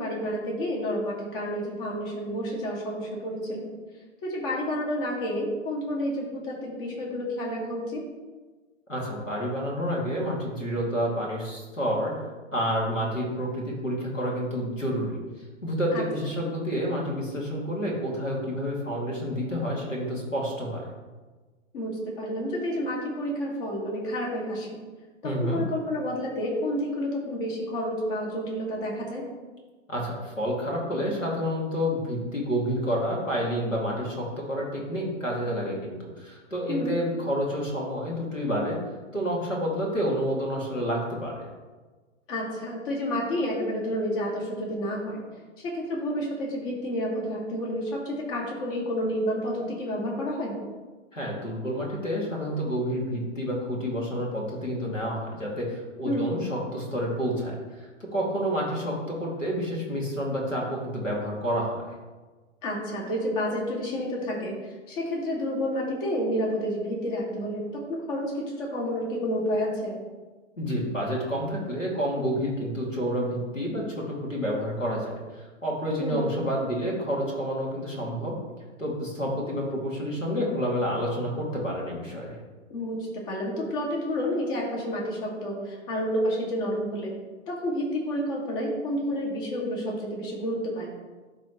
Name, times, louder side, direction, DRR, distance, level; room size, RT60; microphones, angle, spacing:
voice 1, 0.0-3.7 4.2-8.0 15.9-16.0 21.7-24.8 25.2-29.2 36.7-37.0 42.3-45.2 45.6-50.6 56.0-56.2 62.6-64.6 64.9-70.0 76.0-76.3 82.7-87.1 87.5-90.9, equal, 45° left, -2 dB, 2.4 m, -30 dB
voice 2, 8.9-12.1 12.5-15.2 15.6-20.9 25.2-25.6 29.9-38.8 39.1-41.5 51.1-57.6 58.0-61.8 70.6-75.1 75.6-78.3 78.8-82.3, equal, 90° left, -3 dB, 2.4 m, -29 dB
12.0 x 4.0 x 3.1 m, 1.3 s
figure-of-eight pair, 115°, 37 cm